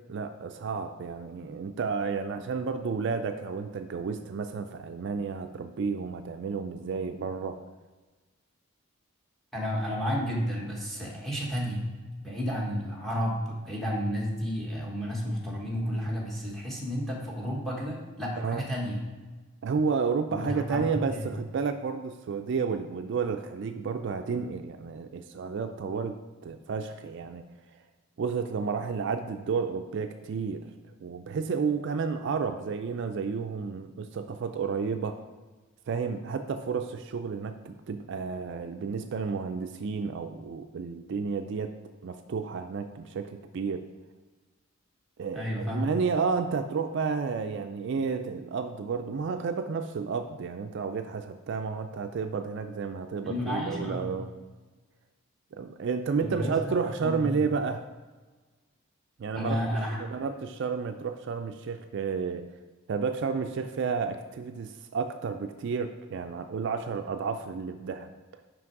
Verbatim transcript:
لا صعب يعني. انت يعني عشان برضو ولادك لو انت اتجوزت مثلا في ألمانيا هتربيهم هتعملهم ازاي بره. انا انا معاك جدا، بس عيشه تانية بعيد عن العرب، بعيد عن الناس دي. هم ناس محترمين وكل حاجه، بس تحس ان انت في اوروبا كده، لا حاجه اه. تانية. هو أوروبا حاجة تانية، عالم بس تاني. خد بالك برضو السعودية وال- ودول الخليج برضو هتنقل يعني. السعودية اتطورت فشخ يعني، وصلت لمراحل عدت دول أوروبية كتير، وبحيث وكمان عرب زينا زيهم، الثقافات قريبة. فاهم؟ حتى فرص الشغل هناك بتبقى بالنسبة للمهندسين أو الدنيا ديت مفتوحة هناك بشكل كبير. آه، ايوه فاهمك. ألمانيا اه انت هتروح بقى يعني ايه القبض برضو، ما هو خلي بالك نفس القبض يعني. انت لو جيت حسبتها، ما هو انت هتقبض هناك زي ما هتقبض في اي المعيشه بقى. دولة. انت انت مش عايز تروح الرزق شرم ليه مرزق. بقى؟ يعني ما انا رحتش ما انا جربتش شرم، تروح شرم الشيخ. آه، خلي بالك شرم الشيخ فيها اكتيفيتيز اكتر بكتير يعني، قول عشر اضعاف اللي في دهب.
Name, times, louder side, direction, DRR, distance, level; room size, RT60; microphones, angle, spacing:
voice 1, 0.1-7.6 18.4-18.6 19.6-27.4 27.7-27.8 28.2-30.6 31.0-35.2 35.9-41.7 42.0-43.8 45.2-54.3 55.5-57.8 59.2-59.6 59.9-62.4 62.9-68.1, right 5 dB, 55° right, 7 dB, 0.3 m, -31 dB
voice 2, 9.5-11.8 12.2-19.0 20.3-21.3 45.3-45.9 53.2-54.1 56.2-56.7 57.0-57.4 59.3-60.2, equal, ahead, -4 dB, 1.3 m, -32 dB
6.0 x 5.2 x 4.6 m, 1.3 s
head